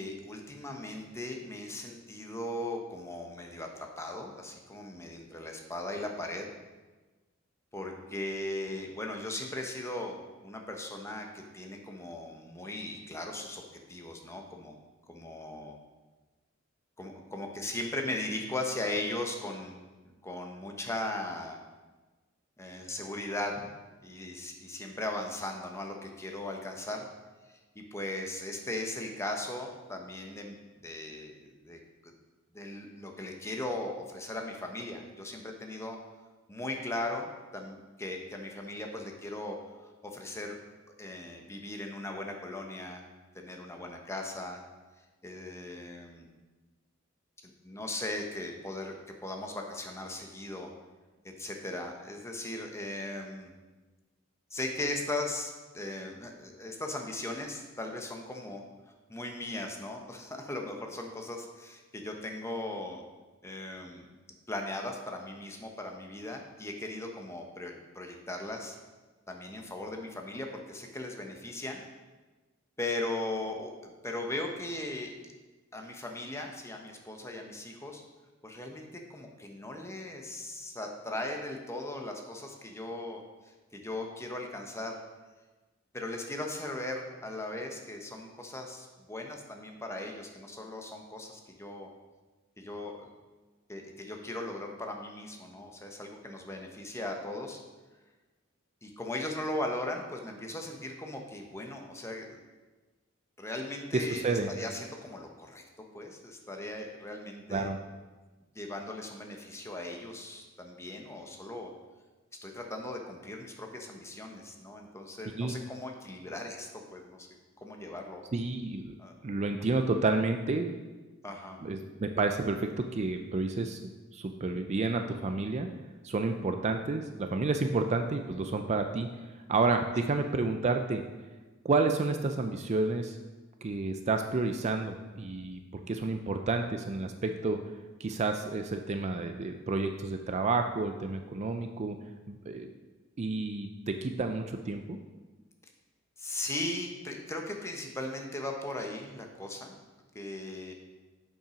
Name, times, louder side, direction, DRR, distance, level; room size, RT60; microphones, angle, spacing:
voice 1, 0.0-6.5 7.7-13.6 13.9-14.8 15.1-15.8 17.0-19.8 20.2-21.6 22.6-23.7 24.0-27.1 27.7-32.1 32.5-36.0 36.5-40.6 41.0-43.0 43.3-44.6 45.2-46.3 47.4-50.7 51.2-53.5 54.5-58.6 59.1-63.0 63.4-64.1 64.5-68.8 69.3-71.8 72.8-75.3 75.7-78.0 78.4-85.0 85.9-91.9 92.6-93.1 93.7-97.6 98.8-102.4 103.4-105.6 105.9-107.7 108.5-111.7 112.4-117.3 117.6-118.2 119.0-119.1 121.2-121.6 146.2-149.8 150.1-150.7, left 1 dB, 15° left, 2 dB, 0.9 m, -38 dB
voice 2, 103.9-104.5 107.5-107.8 115.4-115.6 118.3-118.9 119.2-120.7 121.6-125.7 126.0-129.1 129.5-131.0 131.6-133.2 133.6-137.6 138.0-142.0 142.3-142.7 143.2-145.0, right 3 dB, 35° right, 6 dB, 0.4 m, -30 dB
7.4 x 5.5 x 5.1 m, 1.2 s
head